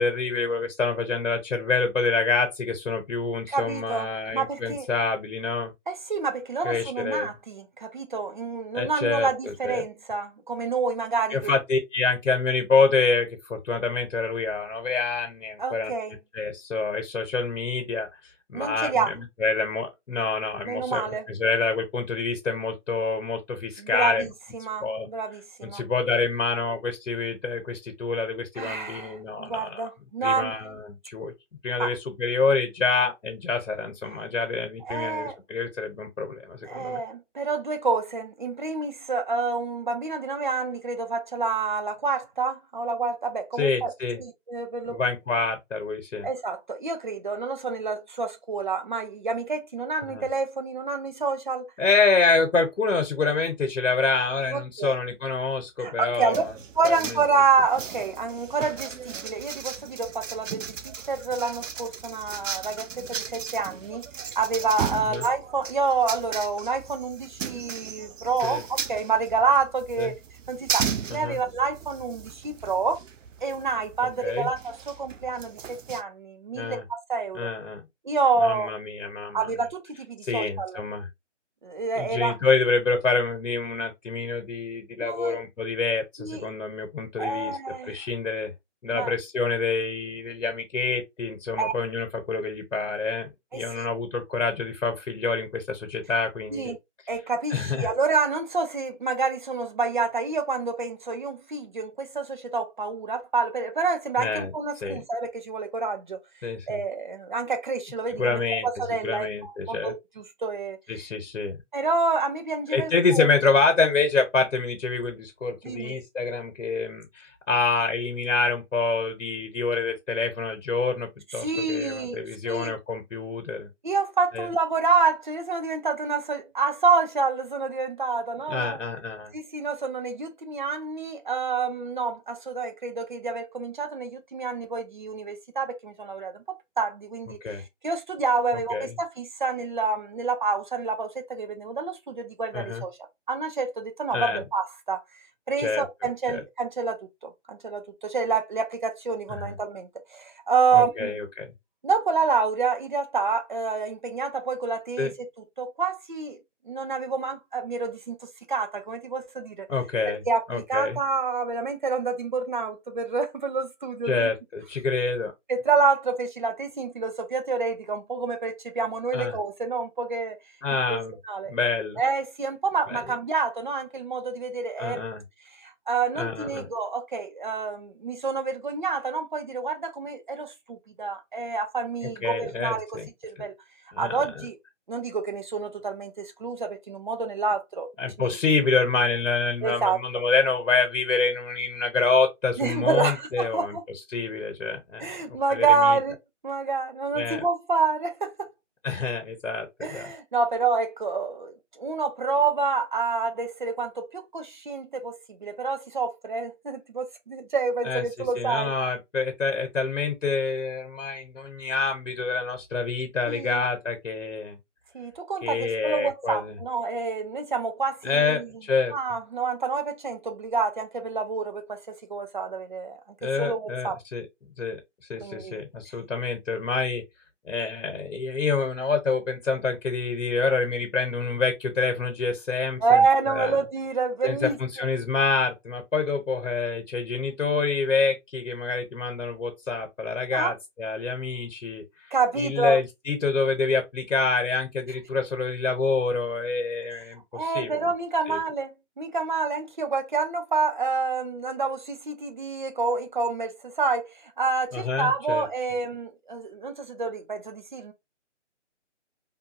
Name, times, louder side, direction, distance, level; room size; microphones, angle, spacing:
voice 1, 0.0-5.7 6.6-7.3 8.7-9.8 11.3-15.9 16.3-18.1 18.5-24.3 24.8-25.1 25.6-29.9 30.2-31.3 31.6-37.0 43.6-44.2 44.9-46.3 50.1-50.2 51.8-56.5 56.8-57.2 65.1-65.2 68.4-68.6 70.0-70.1 71.1-71.4 74.2-74.5 76.5-76.8 77.3-77.9 78.4-79.5 80.2-81.1 82.0-87.6 87.9-88.5 88.8-96.7 97.5-97.9 104.2-104.5 104.8-105.0 106.4-106.8 108.2-108.7 109.0-109.9 110.9-111.6 112.7-123.7 124.3-124.5 128.5-129.3 137.4-137.6 138.7-138.9 142.5-142.8 144.1-144.4 145.6-145.8 146.3-146.4 149.3-149.5 150.7-151.5 155.0-155.1 159.7-160.2 160.5-161.0 164.1-165.3 169.1-169.3 170.6-171.1 171.5-172.0 172.9-173.0 174.8-175.2 176.1-176.7 182.0-183.1 183.9-184.4 188.0-193.8 194.1-196.0 197.1-197.4 198.8-200.1 207.8-208.0 208.4-214.6 215.4-216.6 218.0-218.9 223.2-224.3 224.6-224.8 225.1-227.0 227.4-233.5 234.2-247.9 248.3-248.4 254.7-255.5, left 4 dB, 85° left, 1.1 m, -27 dB
voice 2, 3.5-4.9 5.9-11.5 15.6-16.2 18.5-19.1 20.6-21.3 23.8-25.8 28.6-30.5 31.8-31.9 34.8-35.4 36.6-43.9 44.2-45.0 46.2-51.7 54.5-54.9 55.8-56.4 56.8-64.1 64.4-70.2 70.5-73.0 73.4-77.5 78.0-78.7 79.3-80.8 81.6-82.4 85.0-85.4 86.2-86.5 87.2-88.0 88.9-89.1 91.6-91.7 93.5-93.6 96.5-96.8 97.1-106.2 106.7-110.8 111.7-113.3 115.6-116.0 121.4-122.2 122.5-122.7 123.8-128.8 129.3-137.6 137.8-142.9 143.3-145.0 145.5-151.2 151.8-155.3 155.6-156.4 156.6-158.2 158.5-159.7 160.1-164.3 165.5-170.4 170.9-171.5 172.0-175.0 175.6-183.5 184.0-184.6 184.9-187.9 188.2-188.4 189.6-190.2 192.6-193.8 195.0-196.2 196.4-198.5 199.8-208.7 213.2-213.6 214.9-218.5 218.9-224.0 225.2-225.6 232.8-234.9 240.3-240.6 242.1-242.8 247.3-257.9, right 4 dB, 40° right, 0.6 m, -28 dB
sound 1, 56.3-76.0, right 7 dB, 90° right, 0.6 m, -36 dB
2.7 x 2.6 x 2.6 m
figure-of-eight pair, 165°, 37 cm